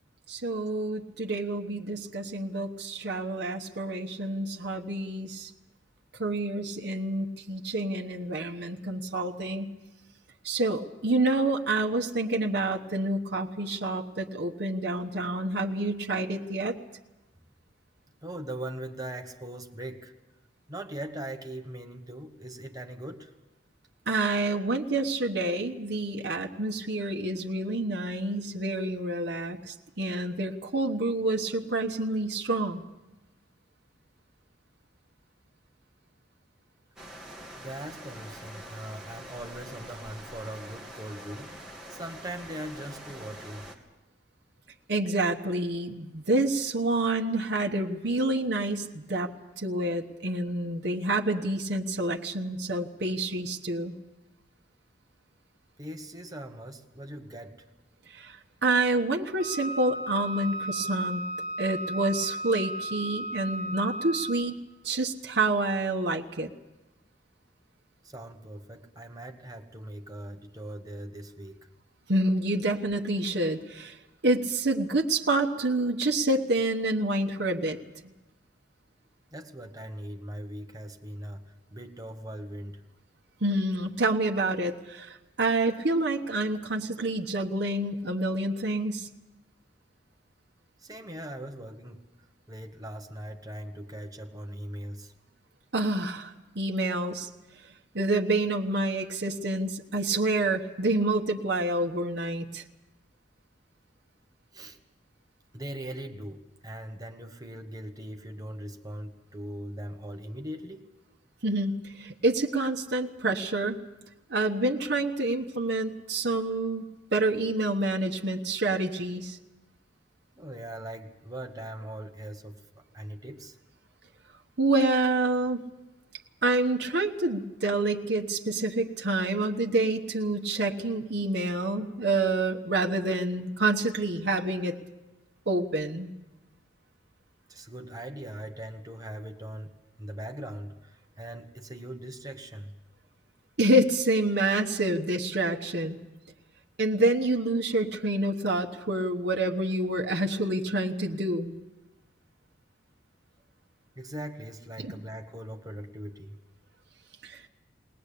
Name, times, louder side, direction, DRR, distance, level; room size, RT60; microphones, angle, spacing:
voice 1, 0.3-5.5 6.2-9.7 10.4-16.7 24.1-32.8 44.9-49.3 49.6-53.9 58.1-58.4 58.6-61.2 61.6-64.5 64.8-66.5 72.1-73.9 74.2-77.8 83.4-89.1 95.7-97.3 97.9-102.6 111.4-113.8 114.3-116.8 117.1-119.4 124.6-125.6 126.4-134.7 135.5-136.1 143.6-146.0 146.8-151.5 154.8-154.9 157.2-157.4, right 2 dB, 65° right, 2 dB, 1.1 m, -28 dB
voice 2, 18.2-20.1 20.7-23.3 37.6-43.7 55.8-57.6 68.0-71.6 79.3-82.8 90.8-92.0 92.5-95.1 104.5-104.8 105.5-110.8 120.4-123.6 137.5-139.7 140.0-142.7 153.9-156.4, right 1 dB, 20° right, 4 dB, 1.4 m, -40 dB
sound 1, 37.0-43.8, equal, 5° right, 2.4 m, -45 dB
Wind instrument woodwind instrument, 59.4-64.6, right 1 dB, 50° left, 4.8 m, -35 dB
21.0 x 18.5 x 8.4 m, 1.0 s
head